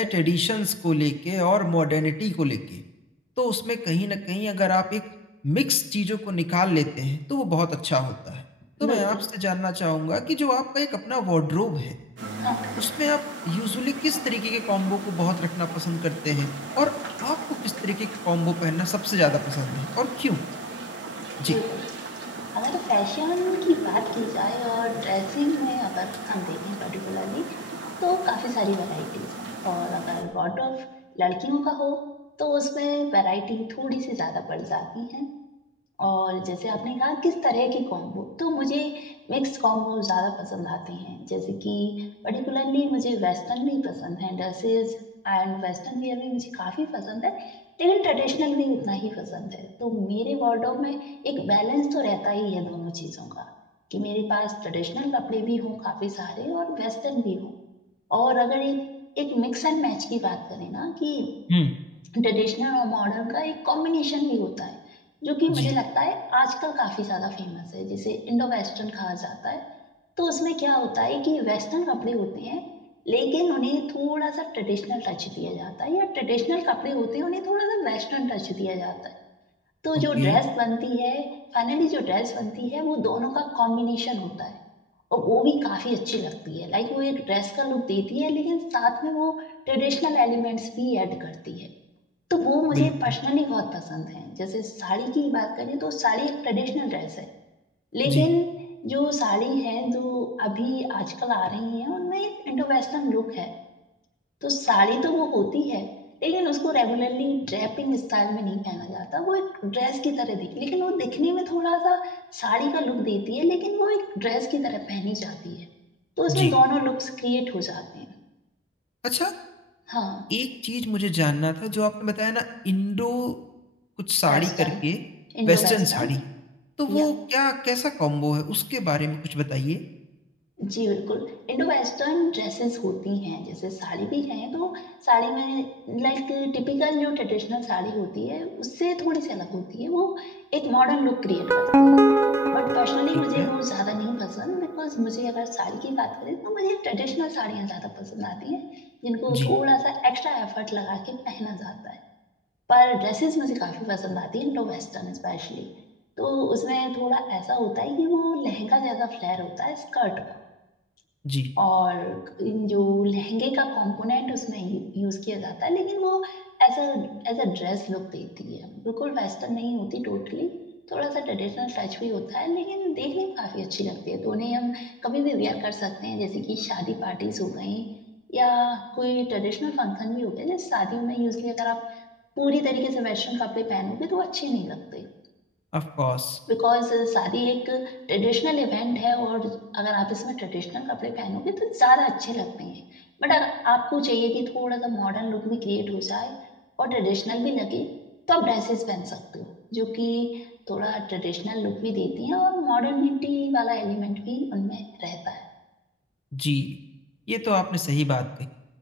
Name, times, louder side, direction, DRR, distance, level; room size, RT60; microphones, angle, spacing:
voice 1, 0.0-2.8 3.4-5.0 5.4-8.4 8.8-11.9 12.8-16.5 16.8-16.9 17.2-20.4 21.4-21.5 61.5-61.7 65.5-65.7 80.0-80.4 92.7-93.1 98.0-98.3 116.3-116.5 119.0-119.3 120.3-123.3 124.1-125.0 125.5-126.2 126.8-129.8 143.3-143.5 149.3-149.5 161.2-161.5 185.7-186.4 206.3-206.8 207.3-208.5, left 2 dB, 35° left, 10 dB, 0.6 m, -25 dB
voice 2, 8.8-9.2 12.4-12.6 21.5-21.8 22.5-27.4 28.0-30.7 31.1-32.0 32.4-35.3 36.0-44.9 45.2-50.9 51.2-53.5 53.9-57.5 58.1-58.8 59.2-61.3 62.1-64.7 65.2-69.6 70.2-72.6 73.0-78.9 79.8-81.2 81.5-84.5 85.1-89.3 89.7-91.7 92.3-97.3 97.9-98.5 98.8-103.5 104.4-105.9 106.2-115.6 116.2-118.0 119.9-120.2 124.3-124.8 125.3-126.1 126.9-127.1 130.6-131.2 131.5-142.0 142.5-148.6 149.0-152.0 152.7-155.7 156.2-160.1 161.6-170.5 170.9-177.8 178.3-181.8 182.4-185.0 186.6-196.3 196.8-197.9 198.3-205.4, left 2 dB, 50° left, 6 dB, 1.2 m, -25 dB
sound 1, 12.2-30.2, right 2 dB, 85° right, 1.2 m, -35 dB
sound 2, 141.3-144.4, right 1 dB, 15° right, 0.4 m, -21 dB
18.0 x 8.0 x 5.0 m, 1.0 s
head